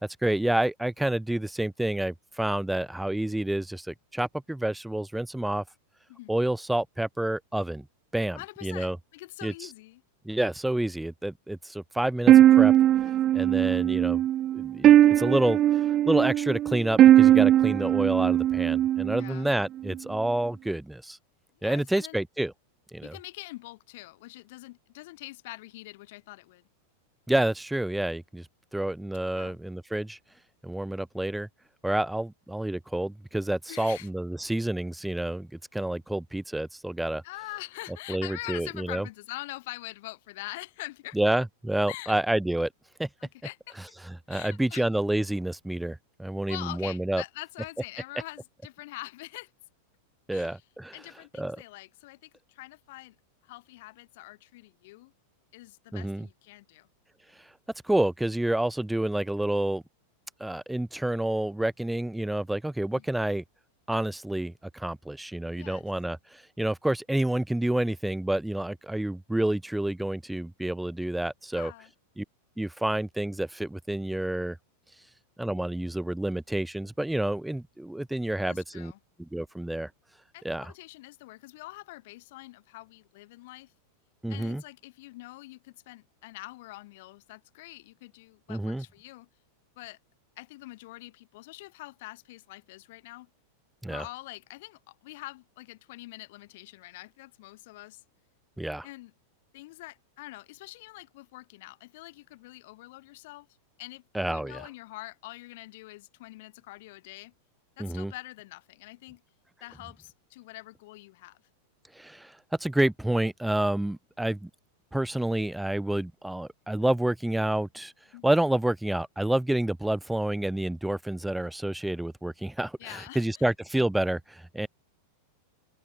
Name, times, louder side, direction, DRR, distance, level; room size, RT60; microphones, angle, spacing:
voice 1, 0.2-5.6 6.3-7.8 8.1-9.0 9.4-9.7 10.2-12.7 13.3-14.2 14.5-21.2 21.6-22.5 22.9-23.2 27.3-28.5 28.7-30.2 30.6-31.5 31.8-37.2 38.1-39.0 41.2-42.7 43.0-43.1 44.1-47.2 50.3-50.9 51.4-51.6 55.9-56.3 57.4-57.5 57.8-59.8 60.4-63.4 63.9-71.7 72.2-72.3 72.6-74.6 75.4-78.9 79.3-79.9 80.4-80.7 84.2-84.6 88.5-88.8 93.8-94.0 98.6-98.9 104.1-104.6 107.8-108.1 111.9-114.5 114.9-117.9 118.2-124.7, right 1 dB, 5° right, 1.1 m, -29 dB
voice 2, 8.3-10.0 19.2-19.5 21.5-22.2 23.0-26.7 29.3-29.6 33.7-34.1 37.2-41.2 41.9-42.1 43.2-43.8 44.3-44.9 46.5-49.5 50.3-50.6 50.9-53.2 53.4-55.1 55.5-56.9 63.0-63.1 65.5-65.8 71.5-71.9 78.4-79.0 80.3-83.7 84.3-89.3 89.8-90.0 90.4-93.3 93.9-98.0 98.8-99.1 99.5-103.5 103.8-107.3 107.8-109.2 109.6-111.4 118.1-118.3 122.8-123.4, left 20 dB, 60° left, 3.8 m, -44 dB
sound 1, 12.3-19.4, right 12 dB, 35° right, 0.5 m, -19 dB
open air
hypercardioid pair, 95°, 0 cm